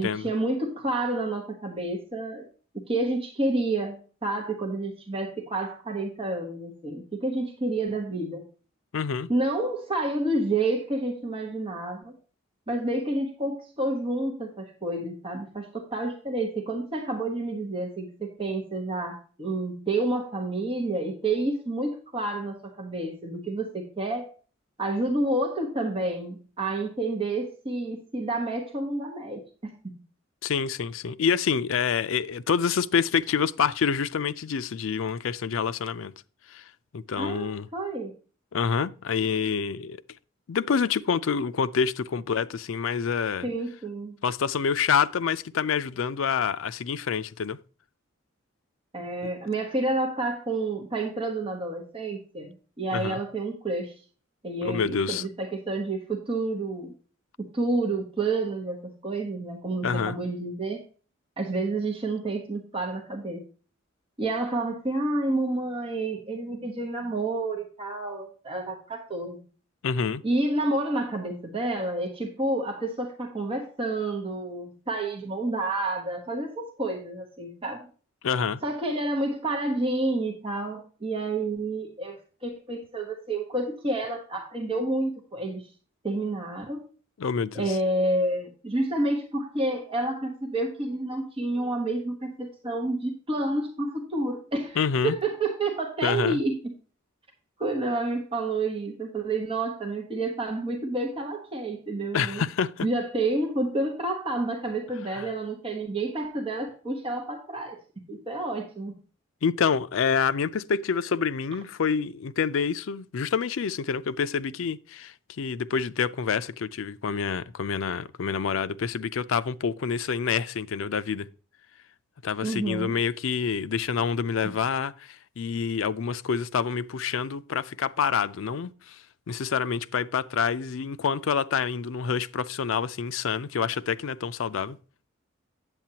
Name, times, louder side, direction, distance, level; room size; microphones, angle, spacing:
voice 1, 0.0-2.4 2.9-8.5 9.3-12.1 12.7-24.3 24.8-30.0 37.2-38.1 43.4-44.2 48.9-53.9 54.4-56.9 57.4-60.8 61.4-63.4 64.2-69.4 70.2-77.9 78.6-85.7 86.0-86.8 87.5-94.8 95.0-96.6 97.6-102.4 102.8-107.8 108.1-108.9 122.4-123.0, right 2 dB, 25° right, 1.2 m, -29 dB
voice 2, 8.9-9.3 30.4-36.1 36.5-37.7 38.5-40.0 40.5-43.5 44.2-47.6 49.2-49.3 52.9-53.2 54.6-55.2 59.8-60.2 69.8-70.2 78.2-78.6 87.2-87.8 94.8-95.2 96.0-96.4 102.1-102.9 105.1-105.3 109.4-121.3 122.2-134.8, left 6 dB, 75° left, 0.4 m, -27 dB
9.0 x 8.1 x 2.8 m
head